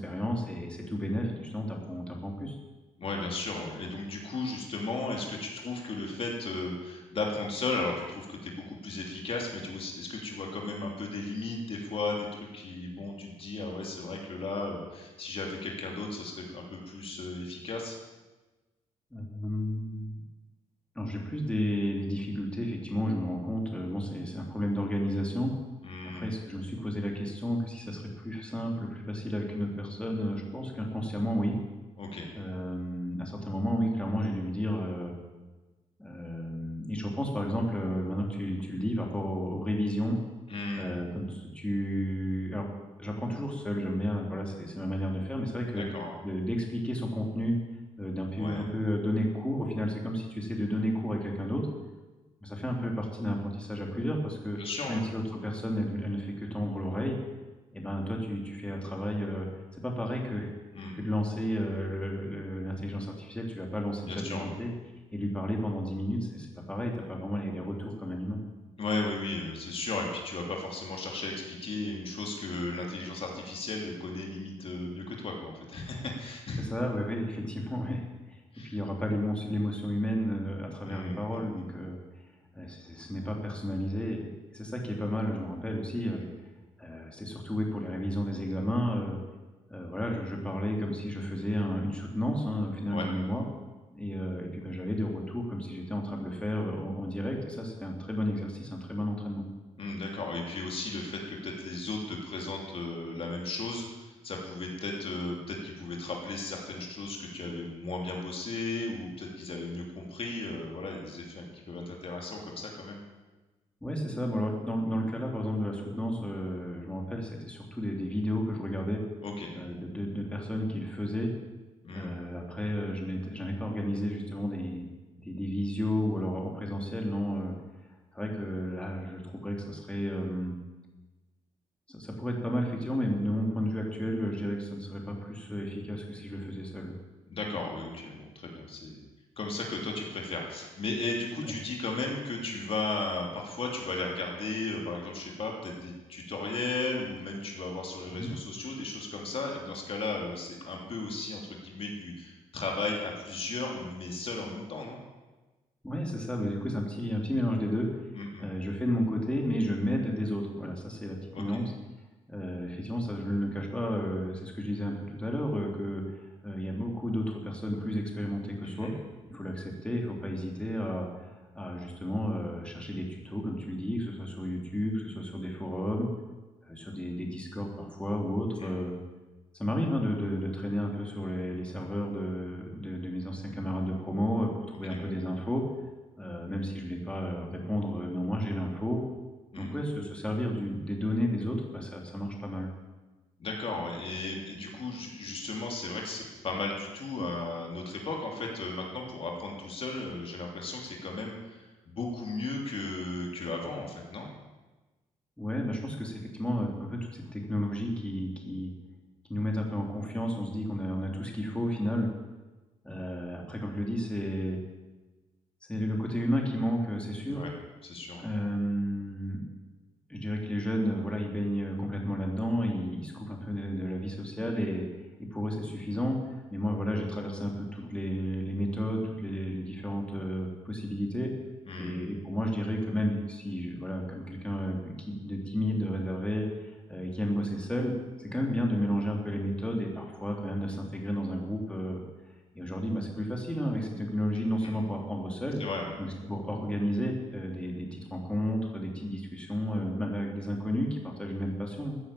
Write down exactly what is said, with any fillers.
expérience et c'est tout bénef, justement, tu apprends tu apprends plus. Ouais, bien sûr. Et donc du coup, justement, est-ce que tu trouves que le fait, heu, d'apprendre seul, alors tu trouves que tu es beaucoup plus efficace, mais tu vois aussi est-ce que tu vois quand même un peu des limites, des fois, des trucs qui bon, tu te dis: «Ah ouais, c'est vrai que là, heu, si j'avais quelqu'un d'autre, ça serait un peu plus, heu, efficace»? Hem, alors j'ai plus des des difficultés effectivement, je me rends compte, heu, bon c'est c'est un problème d'organisation. Après, Mmh. est-ce que je me suis posé la question que si ça serait plus simple, plus facile avec une autre personne? Heu, je pense qu'inconsciemment oui. OK. Hem, à certains moments, oui, clairement, j'ai dû me dire, heu, hem et je repense par exemple, heu, maintenant que tu tu le dis par rapport aux aux révisions, Mmh. heu, quand tu alors j'apprends toujours seul, j'aime bien, voilà, c'est c'est ma manière de faire, mais c'est vrai que D'accord. de d'expliquer son contenu, heu, d'un peu un Ouais. peu, heu, donner cours, au final, c'est comme si tu essaies de donner cours à quelqu'un d'autre. Ça fait un peu partie d'un apprentissage à plusieurs parce que Bien sûr, même ouais. si l'autre personne, elle elle ne fait que tendre l'oreille et ben, toi, tu tu fais un travail, heu, c'est pas pareil que Mmh. que de lancer, heu, le le l'intelligence artificielle. Tu vas pas lancer Bien sûr, ouais. ChatGPT et lui parler pendant dix minutes, c'est c'est pas pareil, tu as pas vraiment les les retours comme un humain. Ouais, oui, oui, heu, c'est sûr et puis tu vas pas forcément chercher à expliquer une chose que l'intelligence artificielle connaît limite, heu, mieux que toi, quoi, en fait. C'est ça, oui, oui, effectivement, ouais et puis il y aura pas l'émontion l'émotion humaine, heu, à travers les Mmh. paroles donc heu, heu, c'est ce n'est pas personnalisé et c'est ça qui est pas mal. Je me rappelle aussi, heu, heu, c'est surtout, oui, pour les révisions des examens, heu, heu, voilà, je je parlais comme si je faisais un une soutenance, hein, au final, Ouais. d'un mémoire et heu et puis, bah, j'avais des retours comme si j'étais en train de le faire, heu, en en direct et ça, c'était un très bon exercice, un très bon entraînement. Mmh, d'accord et puis aussi le fait que peut-être les autres te présentent, heu, la même chose, ça pouvait peut-être, heu, peut-être qu'ils pouvaient te rappeler certaines choses que tu avais moins bien bossé ou peut-être qu'ils avaient mieux compris, heu, voilà, il y a des effets qui peuvent être intéressants comme ça quand même. Ouais, c'est ça. Bon alors dans dans le cas-là, par exemple, de la soutenance, heu, je me rappelle, c'était surtout des des vidéos que je regardais, OK. heu, de de de personnes qui le faisaient. Mmh. Heu, après, heu, je n'étais j'avais pas organisé justement des des des visios ou alors en présentiel, non, heu, c'est vrai que là, je trouverais que ça serait, hem ça ça pourrait être pas mal effectivement, mais de mon point de vue actuel, heu, je dirais que ça ne serait pas plus, heu, efficace que si je le faisais seul. D'accord, oui, OK, bon, très bien, c'est comme ça que toi tu préfères. Mais et du coup, Ouais. tu dis quand même que tu vas parfois, tu vas aller regarder, heu, par exemple, je sais pas, peut-être des tutoriels ou même tu vas voir sur les Mmh mh. réseaux sociaux, des choses comme ça et dans ce cas-là, heu, c'est un peu aussi entre guillemets «du travail à plusieurs» mais seul en même temps, non? Ouais, c'est ça, bah, du coup, c'est un petit un petit mélange des deux. Mmh mh. Heu, je fais de mon côté, mais je m'aide des autres. Voilà, ça, c'est la petite OK. nuance. Heu, effectivement, ça, je ne le cache pas, heu, c'est ce que je disais un peu tout à l'heure, heu, que, heu, il y a beaucoup d'autres personnes plus expérimentées que soi. Mmh. Il faut l'accepter, il faut pas hésiter à à justement, heu, chercher des tutos comme tu le dis, que ce soit sur YouTube, que ce soit sur des forums, heu, sur des des Discord parfois ou autres, Mmh. heu. Ça m'arrive, hein, de de de traîner un peu sur les les serveurs de de de mes anciens camarades de promo, heu, pour trouver un OK. peu des infos, heu, même si je vais pas, heu, répondre, heu, mais au moins j'ai l'info. Donc Mmh. ouais, se se servir du des données des autres, bah, ça ça marche pas mal. D'accord, ouais et et du coup, ju justement, c'est vrai que c'est pas mal du tout à notre époque, en fait, heu, maintenant pour apprendre tout seul, heu, j'ai l'impression que c'est quand même beaucoup mieux que qu'avant, en fait, non? Ouais, bah, je pense que c'est effectivement, heu, un peu toute cette technologie qui qui qui nous mettent un peu en confiance. On se dit qu'on a on a tout ce qu'il faut au final. Heu, après comme je le dis, c'est c'est le côté humain qui manque, heu, c'est sûr. Ouais, c'est sûr, ouais. Hem, je dirais que les jeunes, heu, voilà, ils baignent, heu, complètement là-dedans. Ils ils se coupent un peu de de la vie sociale et et pour eux, c'est suffisant. Mais moi, voilà, j'ai traversé un peu toutes les les méthodes, toutes les les différentes, heu, possibilités Mmh. et et pour moi, je dirais que même si je voilà, comme quelqu'un, heu, qui de timide, de réservé, heu, et qui aime bosser seul, c'est quand même bien de mélanger un peu les méthodes et parfois quand même de s'intégrer dans un groupe, heu et aujourd'hui, bah, c'est plus facile, hein, avec ces technologies, non seulement Mmh. pour apprendre seul, C'est vrai, ouais. mais aussi pour organiser, heu, des des petites rencontres, des petites discussions, heu, même avec des inconnus qui partagent une même passion.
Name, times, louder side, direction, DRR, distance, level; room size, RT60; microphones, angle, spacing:
voice 1, 0.0-2.6 19.1-20.2 21.0-25.5 26.0-31.5 32.3-35.1 36.0-40.2 40.7-42.7 43.0-45.9 46.2-47.5 48.0-51.7 52.4-54.6 54.9-57.2 57.7-60.5 60.9-64.7 65.1-68.4 76.6-78.0 78.6-82.0 82.5-84.3 84.5-86.3 86.8-89.2 89.7-93.4 93.9-99.4 113.8-119.0 119.5-121.3 121.9-124.9 125.2-127.5 128.1-130.6 131.9-137.0 141.4-141.5 148.1-148.3 155.8-157.9 158.4-161.7 162.3-168.9 169.3-176.1 176.6-178.9 179.6-185.6 186.2-189.0 189.6-192.7 205.4-208.7 209.3-212.1 212.8-214.6 215.7-217.4 218.2-219.4 220.1-224.9 225.3-226.2 226.5-231.3 231.8-237.9 238.2-242.0 242.6-245.6 246.0-252.0, equal, 10° left, -1 dB, 3.6 m, -32 dB
voice 2, 3.0-18.0 25.8-26.3 32.0-32.3 40.5-40.9 45.7-46.1 48.4-48.6 54.6-55.0 60.7-60.9 64.0-64.5 68.8-76.6 78.5-78.8 80.8-81.2 92.9-93.1 99.8-113.0 119.2-119.5 121.8-122.1 137.3-139.0 139.4-155.0 158.1-158.5 161.3-161.4 168.6-168.9 178.6-178.7 184.9-185.1 189.5-189.7 193.4-204.3 217.2-217.5 217.8-218.3 231.7-232.0 244.6-244.7 245.6-245.9, left 3 dB, 50° left, 0 dB, 3.2 m, -35 dB
15.5 x 9.9 x 8.8 m, 1.2 s
cardioid pair, 100°, 13 cm